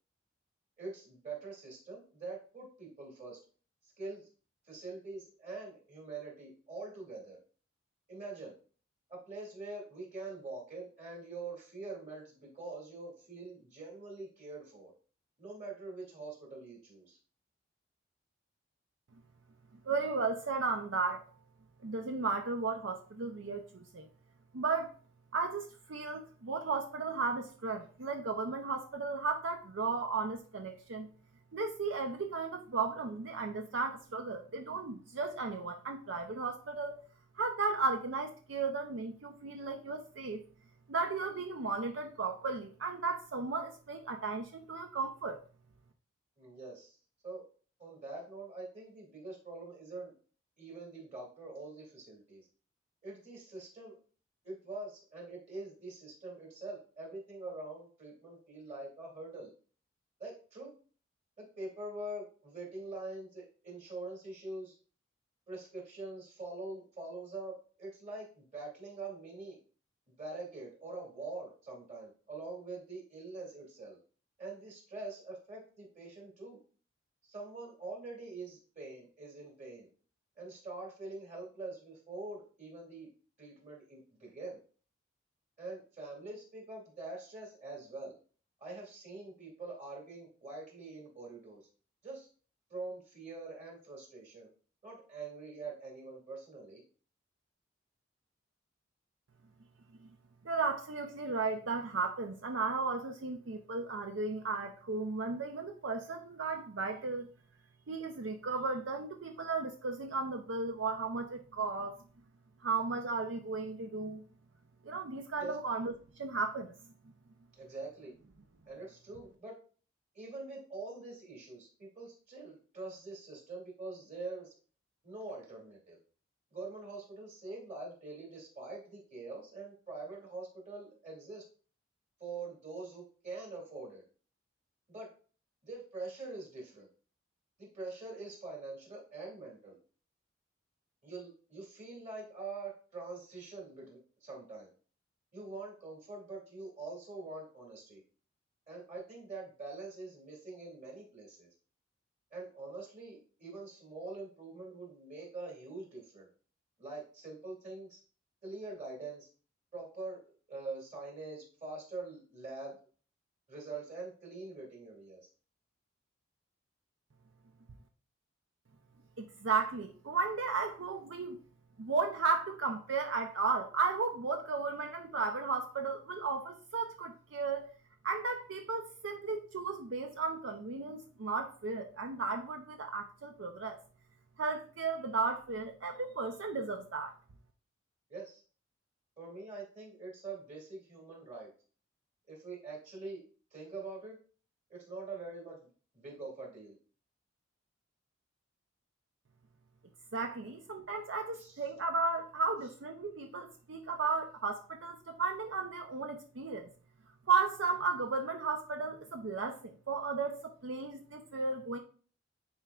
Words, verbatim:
It's better system that put people first, skills, facilities and humanity all together. Imagine a place where we can walk in and your fear melts because you feel genuinely cared for, no matter which hospital you choose. Very well said on that. It doesn't matter what hospital we are choosing. But I just feel both hospitals have a strength. Like government hospital have that raw, honest connection. They see every kind of problem. They understand struggle. They don't judge anyone. And private hospital have that organized care that make you feel like you are safe, that you are being monitored properly, and that someone is paying attention to your comfort. Yes. So on that note, I think the biggest problem isn't even the doctor or the facilities. It's the system. It was and it is the system itself. Everything around treatment feel like a hurdle. Like true, like paperwork, waiting lines, insurance issues, prescriptions follow follows up. It's like battling a mini barricade or a war sometimes, along with the illness itself. And the stress affects the patient too. Someone already is pain is in pain and start feeling helpless before even the treatment e- begin. And families pick up that stress as well. I have seen people arguing quietly in corridors, just from fear and frustration, not angry at anyone personally. You're absolutely right, that happens. And I have also seen people arguing at home when the, even the person got better, he is recovered. Then two people are discussing on the bill what how much it cost, how much are we going to do. You know, these kind of Yes, conversation happens. exactly. And it's true. But even with all these issues, people still trust this system because there's no alternative. Government hospitals save lives daily despite the chaos, and private hospitals exist for those who can afford it. But their pressure is different. The pressure is financial and mental. You you feel like a transition between sometimes. You want comfort, but you also want honesty. And I think that balance is missing in many places. And honestly, even small improvement would make a huge difference. Like simple things, clear guidance, proper uh, signage, faster lab results, and clean waiting areas. Exactly. One day I hope we won't have to compare at all. I hope both government and private hospital will offer such good care and that people simply choose based on convenience, not fear. And that would be the actual progress. Healthcare without fear, every person deserves that. Yes, for me, I think it's a basic human right. If we actually think about it, it's not a very much big of a deal. Exactly. Sometimes I just think about how differently people speak about hospitals depending on their own experience. For some, a government hospital is a blessing. For others, a place they fear going.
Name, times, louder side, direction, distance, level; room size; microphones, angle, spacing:
voice 1, 0.8-3.4 4.0-4.3 4.6-7.4 8.1-8.5 9.1-14.9 15.4-17.2 46.4-47.0 47.2-47.4 47.8-50.1 50.6-52.5 53.0-54.0 54.4-59.5 60.2-60.7 61.4-64.8 65.5-69.6 70.2-74.0 74.4-76.6 77.2-79.9 80.4-83.1 83.4-84.6 85.6-88.1 88.6-91.6 92.0-92.3 92.7-94.5 94.8-96.8 115.4-115.6 117.5-118.1 118.7-119.5 120.1-124.5 125.0-126.0 126.5-131.4 132.2-134.0 134.9-135.1 135.6-136.9 137.6-139.8 141.0-144.7 145.3-148.0 148.7-151.5 152.3-156.3 156.8-158.0 158.4-159.3 159.7-162.8 163.5-165.2 188.1-188.4 189.2-191.5 192.3-193.2 193.5-194.2 194.7-195.7 195.9-196.8 201.3-201.6, right 3 dB, 40° right, 2.3 m, -44 dB
voice 2, 19.8-21.2 21.8-24.1 24.5-24.9 25.3-31.1 31.5-37.0 37.4-40.4 40.9-45.4 100.0-100.1 100.4-107.3 107.9-112.0 112.6-114.2 114.8-116.7 169.2-171.4 171.8-177.7 178.0-183.8 184.4-187.1 200.1-206.7 207.3-211.8, right 4 dB, 80° right, 0.6 m, -34 dB
9.5 x 4.4 x 2.4 m
head